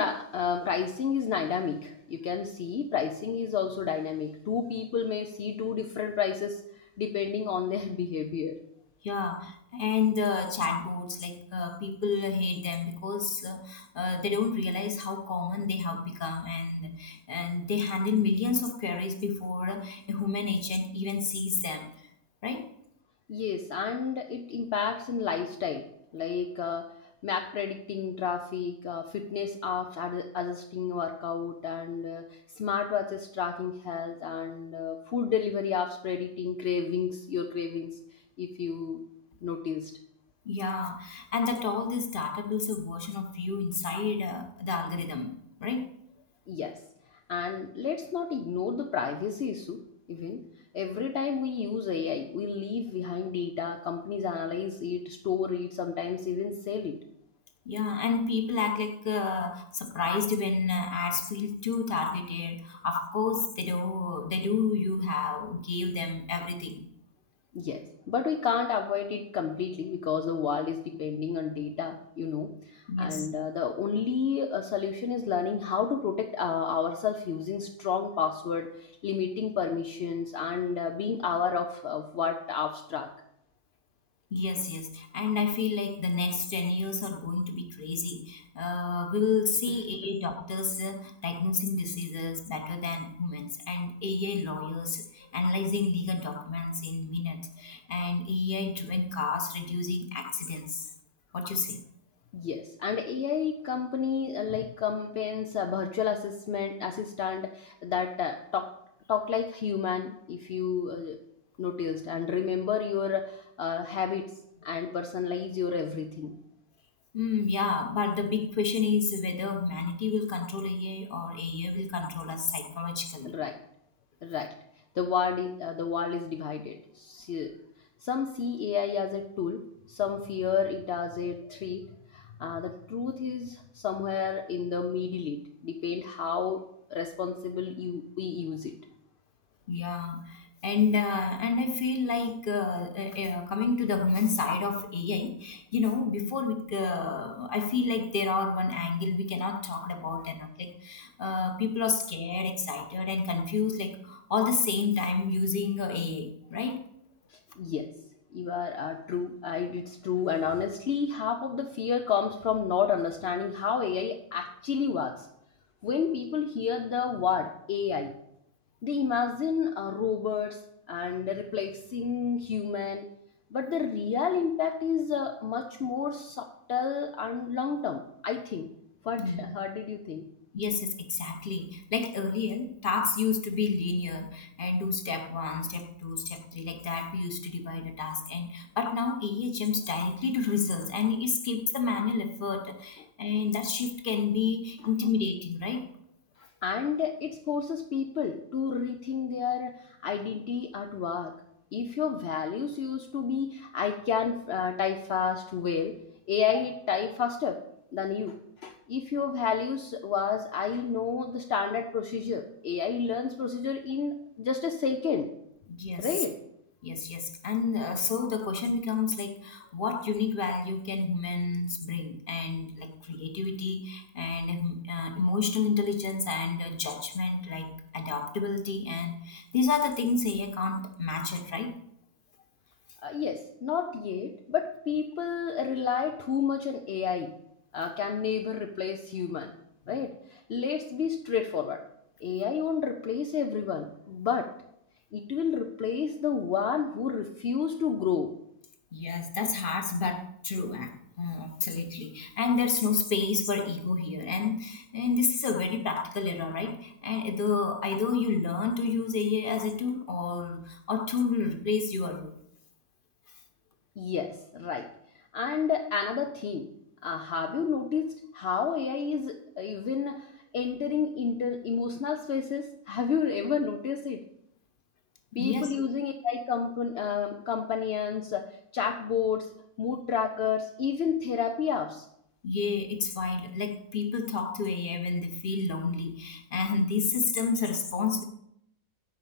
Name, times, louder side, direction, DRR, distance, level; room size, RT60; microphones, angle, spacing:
voice 1, 0.0-8.6 23.3-25.8 26.1-26.9 27.2-39.0 39.4-39.9 46.5-46.8 47.3-49.8 50.1-50.4 50.7-57.0 67.5-83.1 89.7-89.8 102.3-108.7 109.1-111.2 111.6-114.3 114.6-116.4 123.2-123.6 124.2-124.5 124.9-127.5 128.0-129.6 129.9-131.9 132.1-136.6 136.9-138.7 157.3-157.9 158.3-165.3 165.8-168.1 168.8-170.6 170.9-173.0 173.5-178.7 179.0-180.3 196.4-201.3 201.7-205.9 206.3-207.6 207.9-215.3 216.0-216.3 233.0-237.3 237.7-239.5 239.9-241.8 242.2-244.5 245.1-248.3 264.0-264.9 265.1-266.7 267.0-274.2 275.3-279.5 279.8-282.1, left 7 dB, 55° left, 5 dB, 0.7 m, -31 dB
voice 2, 9.0-21.9 22.4-22.7 40.4-45.3 45.6-45.9 57.7-66.9 72.9-73.2 84.3-100.9 101.3-101.8 117.1-123.3 139.7-156.8 179.2-179.4 180.5-195.8 215.7-216.1 216.8-231.7 239.9-240.0 248.9-262.4 275.4-275.7 282.4-288.2, left 5 dB, 40° left, 6 dB, 1.0 m, -30 dB
9.2 x 5.5 x 7.2 m, 0.73 s
omnidirectional pair, 1.6 m